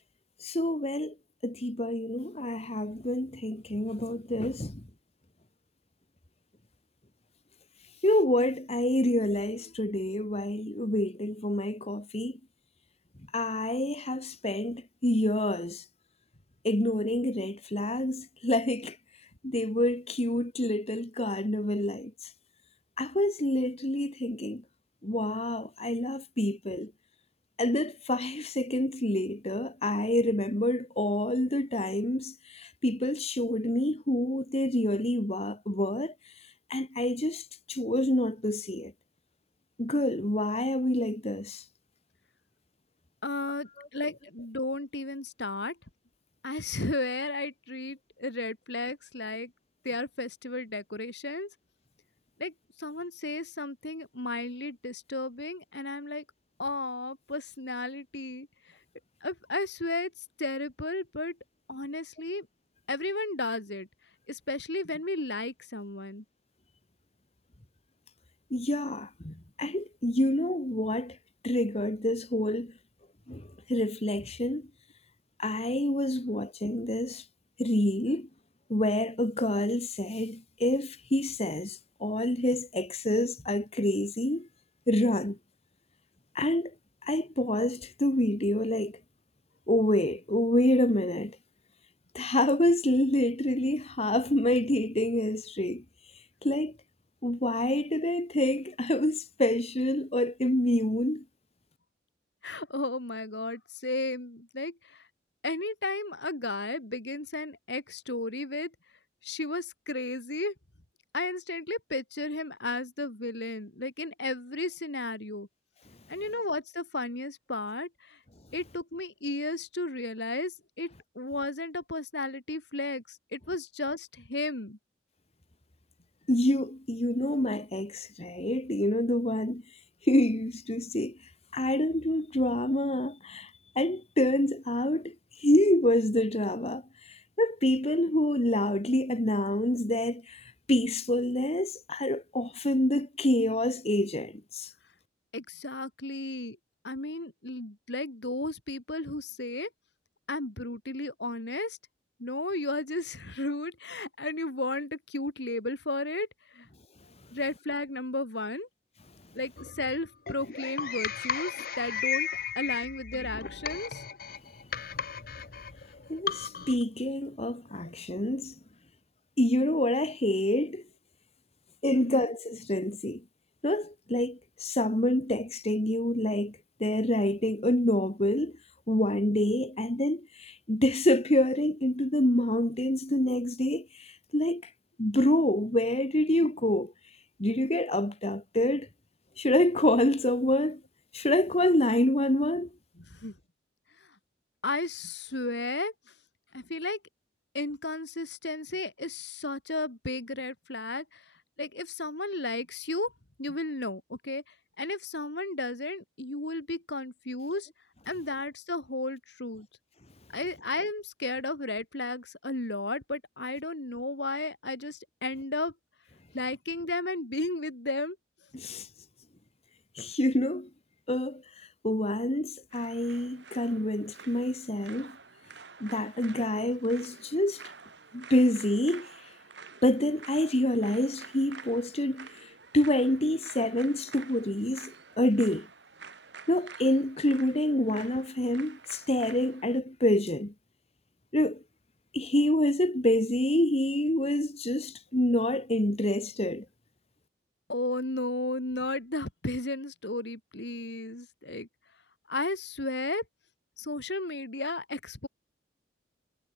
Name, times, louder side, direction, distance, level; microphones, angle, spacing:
voice 1, 0.4-1.1 1.4-4.8 8.0-12.4 13.3-15.8 16.6-19.0 19.4-22.3 23.0-24.6 25.0-26.9 27.6-36.3 36.7-38.9 39.8-41.6 43.8-43.9 68.5-71.2 71.4-72.7 73.3-73.4 73.7-74.7 75.4-77.2 77.6-78.3 78.7-84.5 84.9-85.4 86.4-86.7 87.0-89.0 89.7-91.4 92.1-95.8 96.4-96.7 97.2-101.2 126.3-129.6 130.0-131.2 131.5-144.7 166.1-168.5 169.4-170.8 171.8-173.2 173.6-178.5 178.9-184.7 185.0-186.9 187.4-188.9 189.4-190.8 191.1-192.7 218.5-218.9 220.0-220.7 221.1-225.1 225.8-227.6 228.1-229.3 229.8-235.7 236.5-240.5 241.3-241.6 242.1-246.7, left 1 dB, 35° left, 1.9 m, -27 dB
voice 2, 43.2-45.8 46.4-49.5 49.8-51.5 52.4-52.5 52.8-56.2 56.6-58.5 59.2-60.1 60.4-61.4 61.7-62.5 62.9-63.9 64.3-66.2 102.4-105.0 105.4-108.7 109.2-110.5 111.1-115.5 116.1-118.2 118.5-124.8 145.3-146.6 146.8-149.7 150.3-151.8 152.2-156.3 156.5-156.7 157.3-158.7 159.3-162.3 162.6-164.0 167.8-167.9 171.9-172.3 193.1-193.4 194.6-195.9 196.5-197.0 197.5-201.2 201.6-203.1 203.4-204.4 204.8-207.7 208.1-209.7 210.3-215.7 216.3-218.2 247.7-251.7 252.3-253.2 253.8-255.3, left 2 dB, 70° left, 2.8 m, -34 dB
sound 1, 159.6-166.8, left 8 dB, 50° left, 0.8 m, -35 dB
sound 2, 222.7-239.8, right 5 dB, 70° right, 4.6 m, -49 dB
head